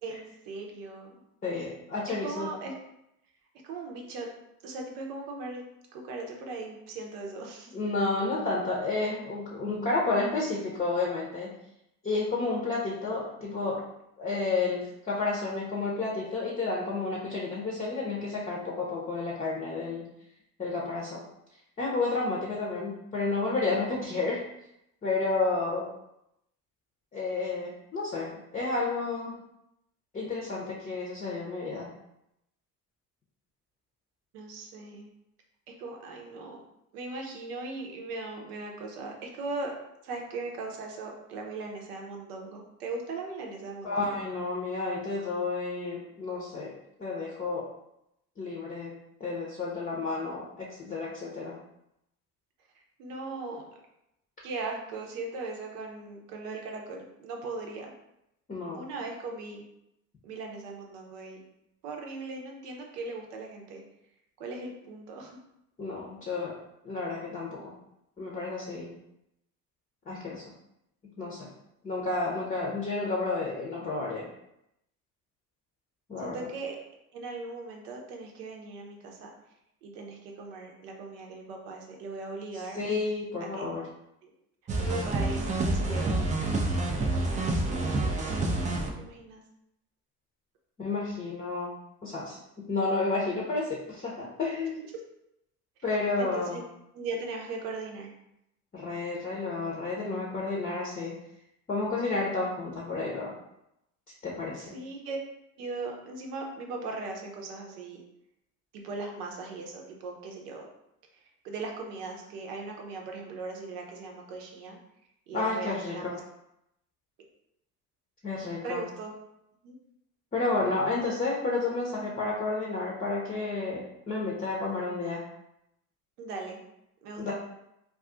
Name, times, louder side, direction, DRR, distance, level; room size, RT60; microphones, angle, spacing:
voice 1, 0.0-1.2 2.1-2.7 3.6-4.3 4.6-5.6 5.9-7.7 34.3-35.1 35.7-36.6 36.9-39.8 40.0-44.2 53.0-53.6 54.4-57.9 58.7-59.6 60.2-61.4 61.8-63.8 64.4-65.4 76.2-76.8 77.1-79.3 79.8-82.8 83.4-83.7 84.2-84.3 84.8-86.3 86.8-89.4 96.2-96.6 96.9-98.1 104.5-105.2 105.6-108.0 108.7-110.7 111.1-114.8 115.3-116.2 118.6-119.1 119.6-119.7 126.2-126.6 127.0-127.3, right 3 dB, 75° right, 1 dB, 0.8 m, -39 dB
voice 2, 1.4-2.5 7.7-11.6 12.0-13.8 14.2-20.1 20.6-21.2 21.8-24.4 25.0-25.9 27.1-29.3 30.1-31.9 43.8-46.7 47.0-47.7 48.4-48.9 49.2-51.6 58.5-58.8 65.8-66.6 66.8-67.7 68.2-68.9 70.1-70.4 71.2-71.5 71.8-74.2 76.1-76.4 82.7-83.9 90.8-91.7 92.0-94.8 95.8-96.6 98.7-101.2 101.7-103.3 104.2-104.6 115.3-116.2 118.2-118.8 120.3-125.2 127.2-127.3, left 3 dB, 20° left, -3 dB, 0.6 m, -31 dB
sound 1, 84.7-88.9, right 2 dB, 15° right, 0.4 m, -28 dB
2.3 x 2.3 x 3.7 m, 0.83 s
hypercardioid pair, 70°, 47 cm